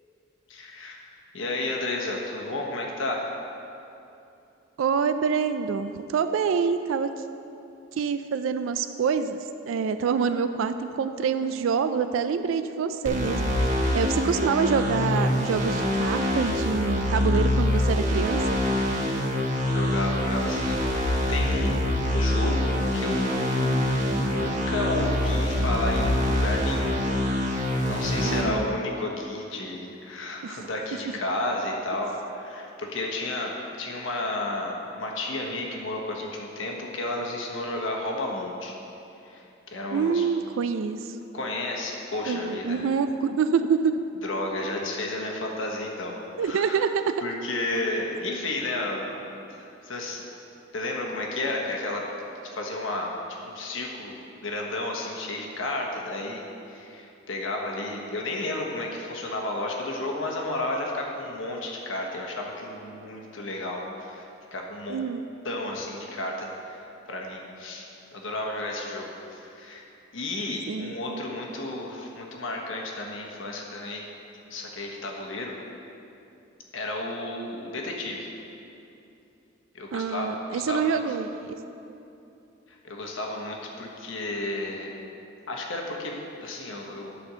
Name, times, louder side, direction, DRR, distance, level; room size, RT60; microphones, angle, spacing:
voice 1, 0.5-1.0 1.3-3.3 19.1-19.3 19.6-22.7 22.9-27.2 27.8-38.8 39.2-39.4 39.7-40.2 41.3-42.8 44.2-46.8 47.2-49.2 49.6-50.2 50.7-52.0 52.5-53.1 53.4-65.0 65.4-69.9 70.1-74.1 74.5-75.6 76.7-78.3 79.7-81.2 82.7-84.9 85.5-86.1 86.4-87.1, left 2 dB, 85° left, -1 dB, 1.3 m, -32 dB
voice 2, 4.8-7.1 7.9-18.6 28.2-28.6 30.4-30.6 39.9-41.1 42.3-44.0 46.4-47.2 64.9-65.2 70.7-71.2 79.9-81.6, right 6 dB, 90° right, 10 dB, 0.3 m, -26 dB
sound 1, 13.1-28.4, left 1 dB, 40° right, 1.1 m, -25 dB
11.5 x 4.3 x 6.3 m, 2.8 s
head